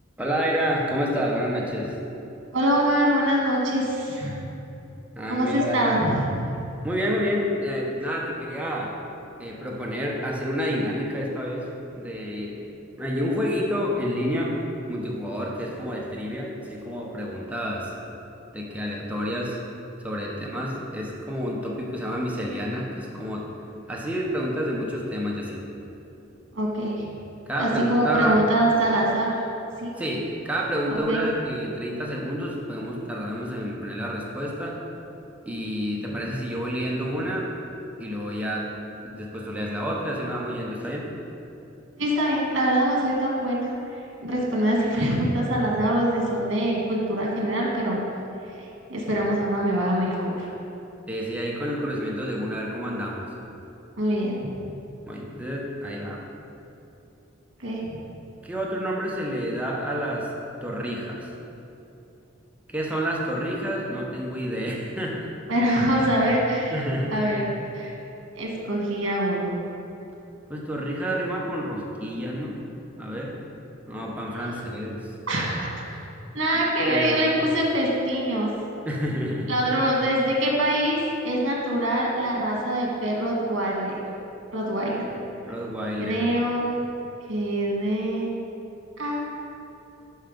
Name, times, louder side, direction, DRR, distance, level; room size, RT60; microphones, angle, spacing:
voice 1, 0.2-1.9 5.2-6.1 6.8-8.9 9.4-11.7 11.9-12.6 13.0-14.5 14.9-17.9 18.5-19.6 20.0-23.4 23.9-25.6 27.5-28.4 30.0-34.8 35.5-37.5 38.0-38.7 39.0-41.1 51.1-53.3 55.1-56.3 58.4-60.3 60.6-61.3 62.7-65.3 66.7-67.2 70.5-72.6 73.0-73.4 73.9-75.2 76.5-77.2 78.8-79.5 85.4-86.3, equal, 5° right, -3 dB, 0.8 m, -29 dB
voice 2, 2.5-4.3 5.3-6.5 26.5-27.1 27.6-29.4 29.8-29.9 30.9-31.2 42.0-43.7 44.2-48.0 48.6-50.5 54.0-54.6 57.6-58.0 65.5-66.8 67.1-67.5 67.7-67.9 68.3-69.5 75.3-75.7 76.3-78.5 79.5-83.9 84.5-85.1 86.0-86.7 87.3-88.3 89.0-89.2, right 1 dB, 65° right, -2 dB, 1.6 m, -24 dB
5.8 x 5.6 x 5.1 m, 2.9 s
head